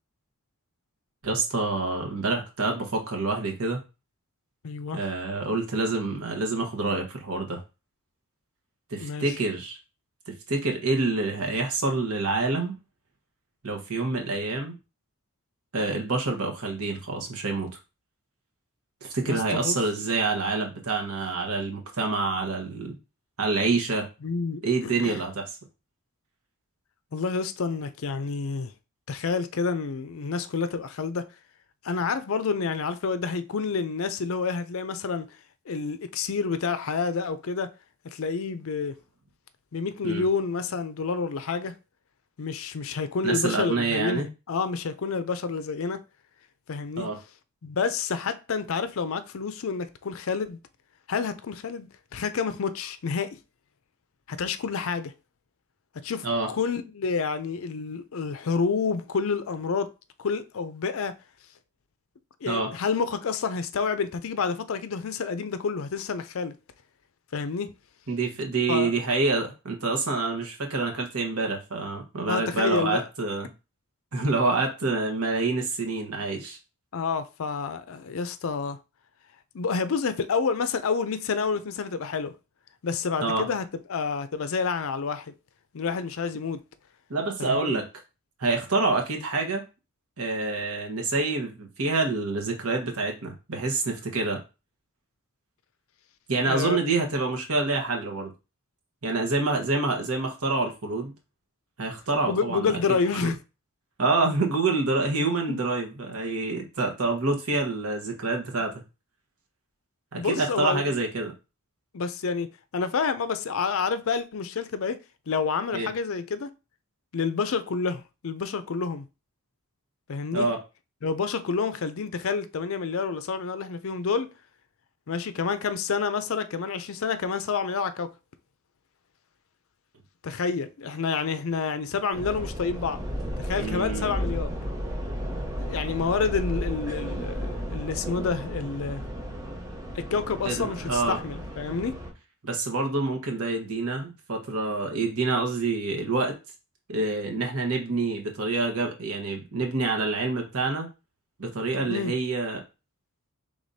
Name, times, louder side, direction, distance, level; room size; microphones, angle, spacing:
voice 1, 1.2-3.8 4.9-7.6 8.9-9.8 10.3-12.7 13.6-14.8 15.7-17.7 19.0-23.0 23.4-24.1 24.6-25.5 40.0-40.2 43.2-44.3 47.0-47.2 56.2-56.5 62.4-62.7 68.1-73.5 74.1-76.6 83.2-83.5 87.1-87.8 88.4-89.6 90.2-94.4 96.3-98.3 99.0-101.1 101.8-102.8 103.1-103.3 104.0-108.8 110.1-111.3 115.7-115.9 120.3-120.6 133.6-134.1 140.4-141.2 142.4-146.3 146.9-150.9 151.4-152.6, right 3 dB, 80° right, 1.2 m, -27 dB
voice 2, 4.6-5.0 9.0-9.3 19.3-19.7 24.2-25.2 27.1-28.7 29.1-31.2 31.8-35.3 35.7-37.7 38.1-39.0 39.7-41.7 42.4-46.0 46.7-47.1 47.6-50.6 51.1-53.3 54.3-55.1 56.0-59.9 60.2-61.1 62.4-66.5 67.3-67.7 68.7-69.0 72.3-73.1 76.9-78.8 79.5-82.3 82.8-85.3 85.7-86.6 87.4-87.8 96.4-97.0 102.3-103.4 105.5-105.6 110.1-111.0 111.9-116.5 117.1-119.1 120.1-120.5 121.0-124.3 125.1-128.1 130.2-133.0 133.4-134.6 135.6-139.0 139.9-141.9 151.9-152.1, left 5 dB, 65° left, 0.5 m, -29 dB
sound 1, 132.1-142.1, equal, 15° right, 0.8 m, -33 dB
4.9 x 3.5 x 2.7 m
head